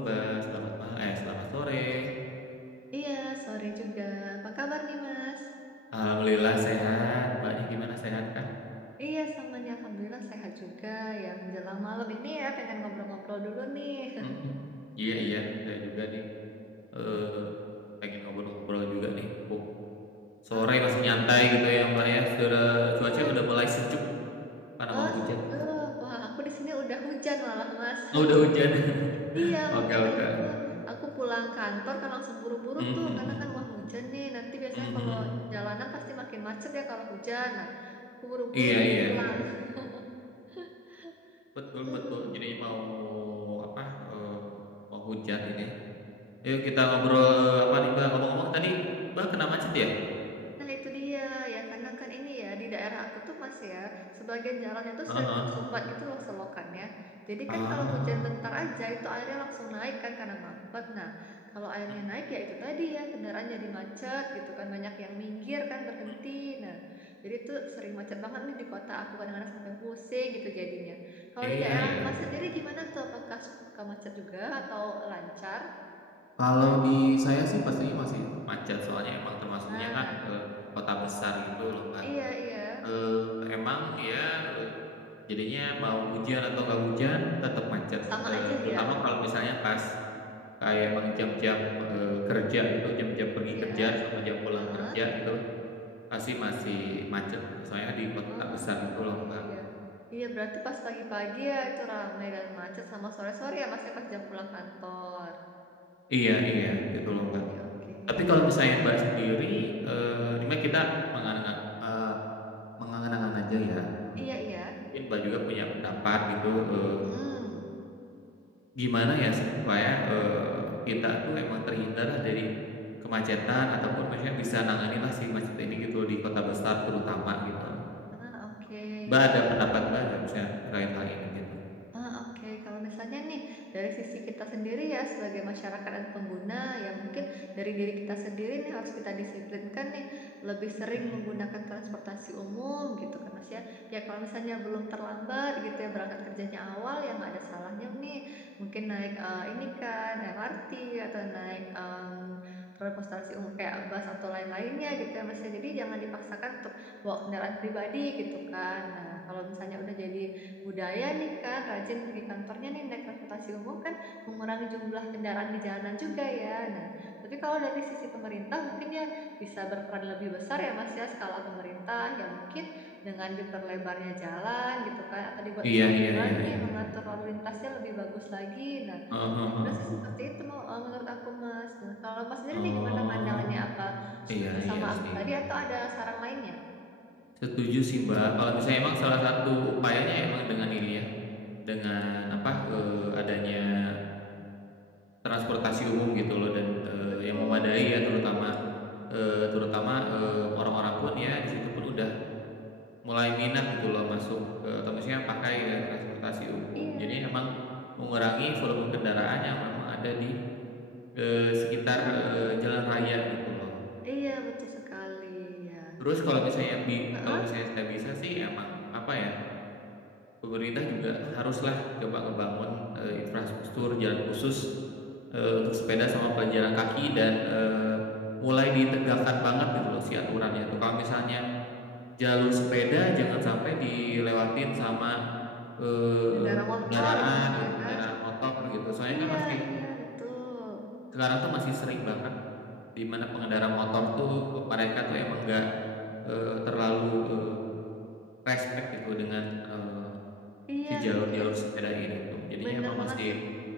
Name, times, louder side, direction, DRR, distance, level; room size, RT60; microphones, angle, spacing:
voice 1, 0.0-2.1 5.9-8.5 14.2-14.5 15.0-16.3 16.9-17.5 18.0-19.6 20.5-24.0 24.8-25.4 28.1-30.4 32.8-33.4 34.7-35.2 38.5-39.2 41.7-44.5 44.9-45.7 46.4-48.8 49.1-49.9 55.1-55.5 57.5-58.3 71.4-72.0 76.4-80.5 80.9-82.1 82.8-84.7 85.3-89.9 90.6-95.4 96.1-98.1 98.4-99.4 106.1-107.4 108.2-112.2 112.8-114.2 114.9-117.2 118.8-122.5 123.0-127.8 129.1-131.6 175.6-176.6 179.1-179.8 182.5-183.5 184.3-185.2 187.4-191.1 191.6-194.0 195.2-198.5 199.1-202.1 203.0-207.5 208.0-210.4 211.1-213.8 216.0-219.4 220.4-224.7 225.3-228.0 228.4-231.5 232.2-235.2 235.8-236.6 236.9-239.6 241.1-242.3 242.9-245.7 246.2-247.6 248.5-248.7 249.0-250.2 250.9-253.3, left 2 dB, 80° left, 3 dB, 0.7 m, -29 dB
voice 2, 2.9-5.5 9.0-14.5 15.0-15.3 20.5-20.6 21.0-21.5 23.1-23.3 24.9-28.5 29.3-30.6 30.9-38.7 39.1-40.0 40.5-41.1 41.8-42.4 50.6-73.5 73.8-75.7 79.7-80.2 82.0-82.8 88.1-89.0 93.5-94.0 94.6-95.0 98.3-99.7 100.1-105.3 106.9-108.3 114.2-114.7 117.0-117.6 128.1-129.3 131.9-158.3 158.5-179.3 179.6-179.9 180.2-186.6 197.1-198.3 206.7-207.3 211.8-212.6 214.0-216.0 216.3-216.4 217.1-217.4 226.1-226.3 236.3-238.0 239.1-240.9 250.7-251.5 252.6-253.3, equal, 10° right, 2 dB, 0.3 m, -37 dB
11.0 x 4.4 x 2.7 m, 2.8 s
head